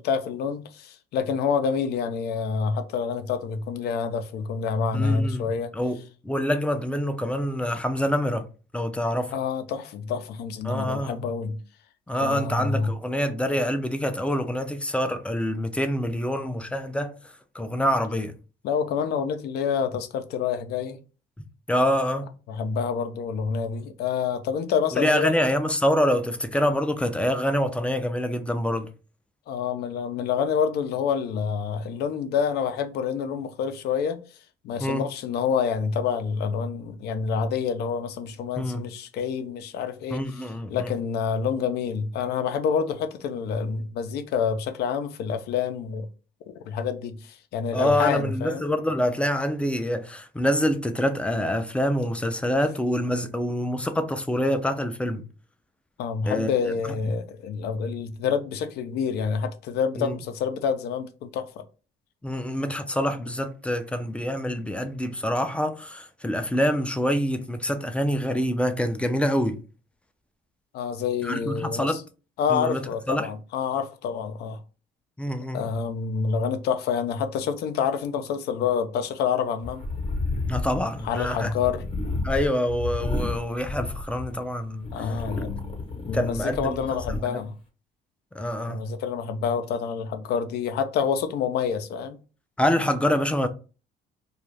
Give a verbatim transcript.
بتاعي في اللون. لكن هو جميل يعني، آه، حتى الأغاني بتاعته بيكون ليها هدف، بيكون ليها معنى يعني امم شوية. او واللي اجمد منه كمان حمزة نمرة لو تعرفه. اه تحفة تحفة، حمزة اه النمرة ده اه بحبه أوي. اه انت عندك آه اغنية داري يا قلبي، دي كانت اول اغنية تكسر ال مئتين مليون مشاهدة كاغنية عربية. لا وكمان أغنية اللي هي تذكرتي رايح جاي، اه اه بحبها برضو الأغنية دي. آه طب أنت مثلا وليه اغاني إيه؟ ايام الثورة لو تفتكرها برضو، كانت اغاني وطنية جميلة جدا برضو. آه من من الأغاني برضو اللي هو ال- اللون ده أنا بحبه لأنه لون مختلف شوية. ما مم. يصنفش إن هو يعني تبع الألوان يعني العادية، اللي هو مثلا مش رومانسي مم. مش كئيب مش عارف إيه. مم. لكن آه لون جميل. أنا بحب برضو حتة المزيكا بشكل عام في الأفلام و- والحاجات دي، يعني اه انا من الألحان الناس فاهم. برضه اللي هتلاقي عندي منزل تترات آه، افلام ومسلسلات والمز... والموسيقى التصويريه بتاعت الفيلم. أنا بحب اه ال- التترات بشكل كبير يعني، حتى التترات بتاعت م- المسلسلات بتاعت زمان بتكون تحفة. م- مدحت صالح بالذات كان بيعمل بيأدي بصراحه في الافلام شويه ميكسات اغاني غريبه كانت جميله قوي. اه زي عارف مدحت صالح؟ مس... اه عارف مدحت صالح. طبعا، اه عارفه طبعا اه. م- م. آم، الأغاني التحفة يعني. حتى شفت أنت، عارف أنت مسلسل اللي هو بتاع شيخ العرب همام، اه طبعا علي آه. الحجار. ايوه و- و- ويحيى الفخراني طبعا اه يعني من كان المزيكا مقدم برضه اللي أنا مسلسل بحبها. عالمي. اه من اه المزيكا اللي أنا بحبها وبتاعت علي الحجار دي، حتى هو صوته مميز فاهم. علي الحجار يا باشا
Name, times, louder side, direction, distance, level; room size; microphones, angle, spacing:
voice 1, 0.0-5.7 9.3-11.6 12.2-12.9 18.6-21.0 22.5-25.3 29.5-34.2 34.6-46.1 46.5-48.7 56.0-61.6 70.7-72.0 72.4-74.6 75.5-79.8 81.0-81.8 84.9-85.8 86.1-87.5 88.7-92.2, left 6 dB, 75° left, 0.5 m, -27 dB
voice 2, 4.9-8.5 8.7-9.3 10.6-11.2 12.1-18.3 21.7-22.3 24.9-28.9 34.8-35.0 38.6-38.9 40.1-40.9 47.7-55.2 56.3-56.5 60.0-60.2 62.2-69.6 71.2-72.0 72.5-73.3 75.2-75.7 80.5-81.5 82.2-85.2 86.1-87.4 88.3-88.8 92.6-93.5, equal, 5° left, 0.4 m, -26 dB
sound 1, 79.6-84.4 84.8-87.2, left 2 dB, 35° left, 0.9 m, -31 dB
2.5 x 2.3 x 3.2 m
cardioid pair, 110°, 17 cm